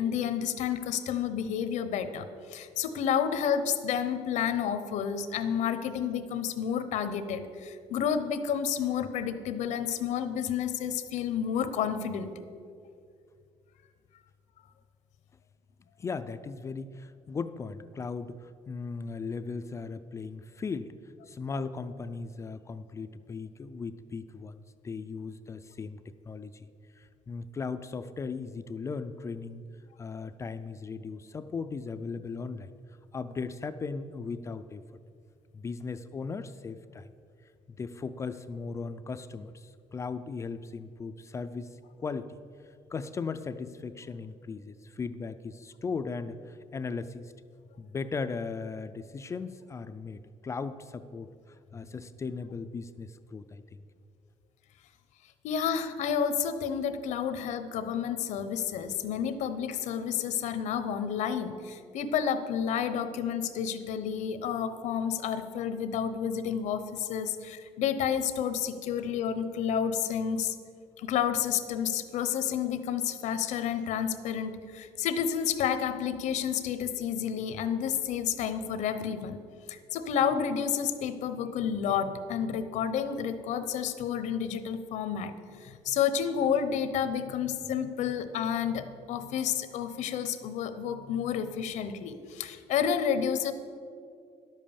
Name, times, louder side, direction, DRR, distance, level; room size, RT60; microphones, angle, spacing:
voice 1, 0.0-12.3 55.4-70.6 71.0-79.4 79.7-85.3 85.6-93.5, left 8 dB, 75° left, 10 dB, 0.8 m, -30 dB
voice 2, 16.0-20.9 21.3-26.0 26.3-26.7 27.0-29.6 30.0-32.7 33.1-34.8 35.5-37.1 37.7-42.4 42.9-47.3 47.8-51.3 51.7-53.8, left 4 dB, 25° left, 11 dB, 0.4 m, -37 dB
10.5 x 7.5 x 7.0 m, 2.3 s
cardioid pair, 160°, 12 cm